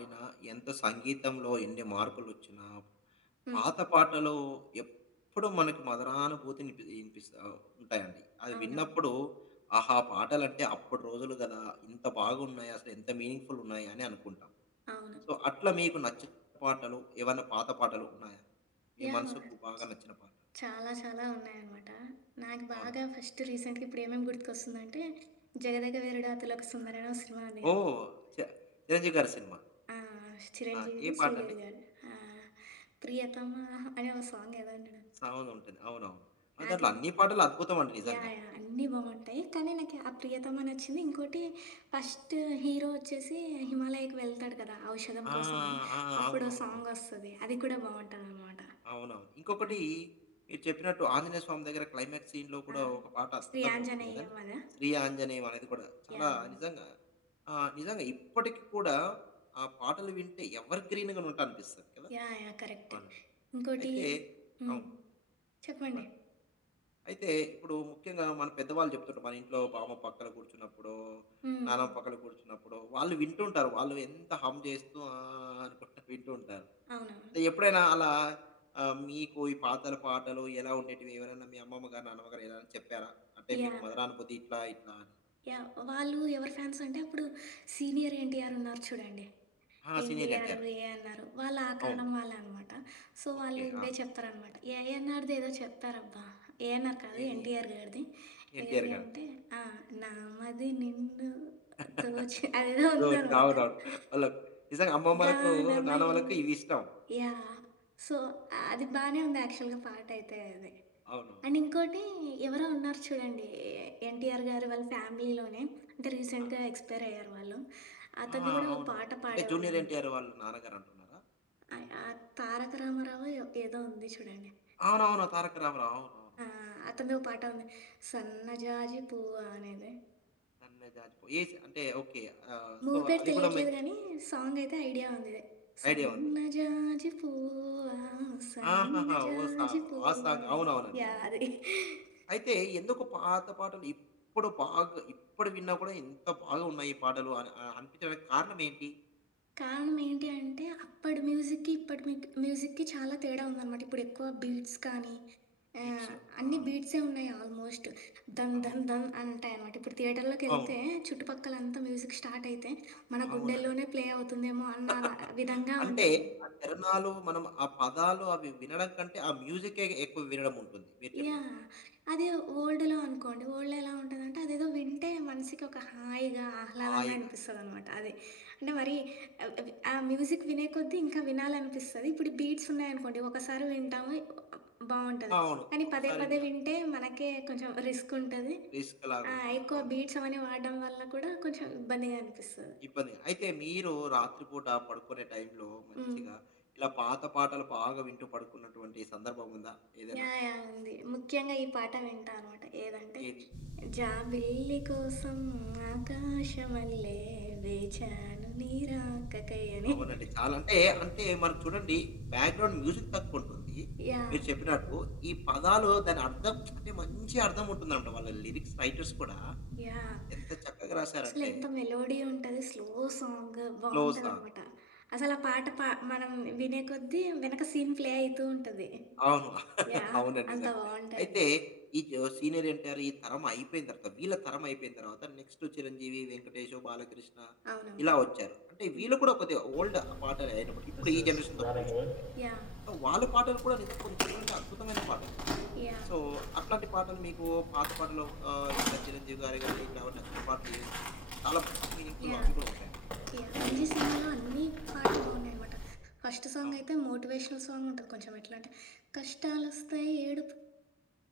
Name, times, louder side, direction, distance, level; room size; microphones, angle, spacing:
voice 1, 0.0-2.8 3.5-4.9 5.4-8.1 8.4-9.3 9.7-14.4 15.3-16.3 16.6-18.4 19.0-19.3 19.6-20.1 22.7-22.9 27.6-28.1 28.4-28.5 28.9-29.6 30.7-31.5 35.2-36.2 36.6-38.2 45.2-46.7 48.8-50.1 50.5-54.3 54.8-56.9 57.5-59.2 59.5-62.1 62.9-63.1 64.0-64.2 64.7-64.8 67.1-71.2 71.7-75.7 76.1-76.6 77.3-78.4 78.7-83.1 83.5-85.0 89.8-90.6 91.8-92.0 93.6-93.9 97.1-97.5 98.5-99.0 103.0-104.4 104.7-106.9 111.1-111.4 116.4-116.5 118.3-119.0 119.4-121.2 124.8-126.3 130.7-133.6 135.8-136.2 138.6-141.2 142.3-143.9 144.4-145.1 145.4-148.9 156.0-156.6 158.6-158.7 160.5-160.7 163.3-163.5 164.9-165.1 165.8-166.2 166.6-171.1 176.8-177.2 185.3-185.7 186.1-186.3 188.7-189.3 189.7-189.8 192.8-196.4 196.8-200.3 203.2-203.4 210.0-213.9 214.3-216.6 216.9-219.5 220.3-221.6 223.9-224.4 229.2-230.7 231.2-231.6 231.9-237.5 238.0-241.9 242.9-245.4 246.1-250.9 251.4-252.9 256.6-256.7, left 3 dB, 30° left, 0.6 m, -34 dB
voice 2, 8.5-9.0 14.9-15.2 19.0-19.5 19.8-19.9 20.5-25.1 25.5-27.8 29.9-35.0 36.6-36.9 38.0-46.0 46.3-48.7 49.6-49.8 52.7-53.0 53.5-54.6 56.1-56.5 62.1-62.8 63.1-63.2 63.5-64.2 64.6-64.9 65.6-66.1 71.4-71.9 76.9-77.4 83.5-83.9 85.5-89.3 90.0-101.5 102.0-103.6 105.2-106.4 107.1-107.6 108.0-110.7 111.4-115.7 116.0-119.9 121.7-124.5 126.4-130.0 132.8-135.4 135.8-142.0 149.6-155.2 155.7-166.2 171.1-184.2 184.8-185.4 185.7-188.6 189.2-192.7 195.9-196.2 200.1-203.3 203.8-210.0 214.0-214.5 219.8-220.6 221.3-229.0 229.9-230.2 230.5-231.3 237.6-238.1 238.9-239.1 242.4-242.7 245.8-246.1 252.2-252.6 253.3-256.0 256.2-260.5, right 3 dB, 55° right, 1.0 m, -37 dB
sound 1, 203.5-220.4, right 1 dB, 70° left, 6.3 m, -43 dB
sound 2, 239.7-255.9, equal, 10° left, 2.7 m, -38 dB
16.5 x 7.8 x 9.5 m
head